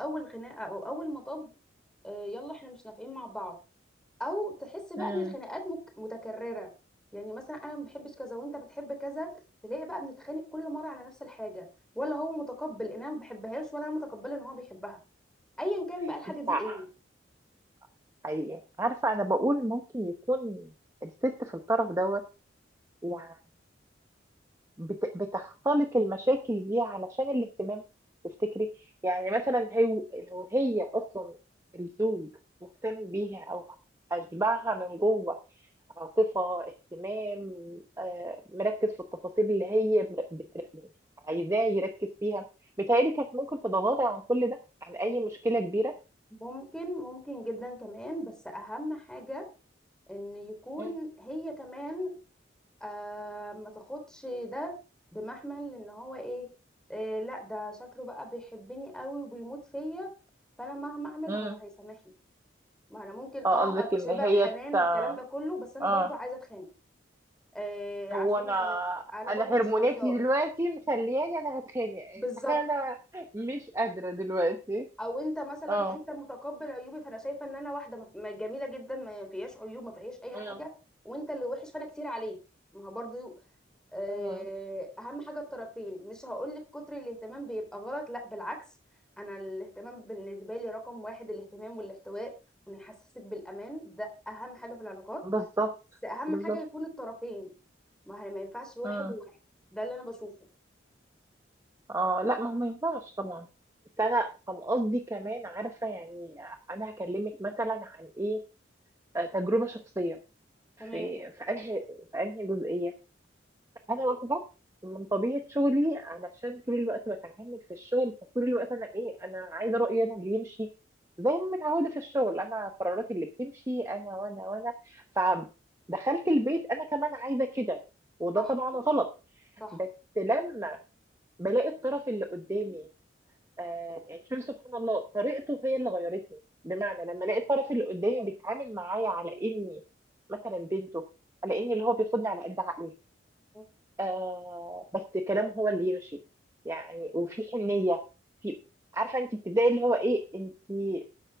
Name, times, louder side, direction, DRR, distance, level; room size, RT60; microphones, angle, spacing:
voice 1, 0.0-1.5 2.0-3.6 4.2-6.7 7.1-9.3 9.6-11.7 11.9-15.0 15.6-16.9 46.4-49.5 50.1-52.2 52.8-54.8 55.1-56.5 56.9-60.1 60.6-62.0 62.9-66.7 67.5-68.8 69.1-70.2 72.1-72.6 75.0-80.7 81.0-82.4 82.7-83.3 83.9-88.6 89.2-92.3 92.7-95.2 96.0-97.5 98.1-99.2 99.7-100.3 110.8-111.1 128.3-128.5 129.6-129.8 143.5-143.6, equal, 5° left, 4 dB, 3.4 m, -38 dB
voice 2, 5.0-5.3 16.5-16.8 18.2-20.7 21.0-22.2 23.0-23.4 24.8-27.8 28.5-31.4 31.7-32.3 32.8-33.7 34.1-35.4 36.0-38.9 39.4-40.6 41.3-42.4 42.8-46.0 50.8-50.9 61.3-61.5 63.4-64.5 64.7-65.1 65.8-66.1 68.1-72.2 72.5-74.9 75.7-76.0 80.3-80.6 84.1-84.4 95.2-95.7 96.3-96.6 98.8-99.1 101.9-103.5 104.0-108.4 109.1-110.2 110.8-112.9 113.9-114.4 114.8-120.7 121.2-125.4 125.9-127.8 128.2-129.1 129.7-129.9 130.2-130.8 131.4-132.9 133.6-136.2 136.6-139.8 140.3-141.0 141.4-142.9 144.0-146.2 146.6-148.0 148.4-148.5 148.9-151.0, right 1 dB, 15° right, 6 dB, 0.9 m, -30 dB
13.0 x 10.5 x 3.5 m, 0.31 s
head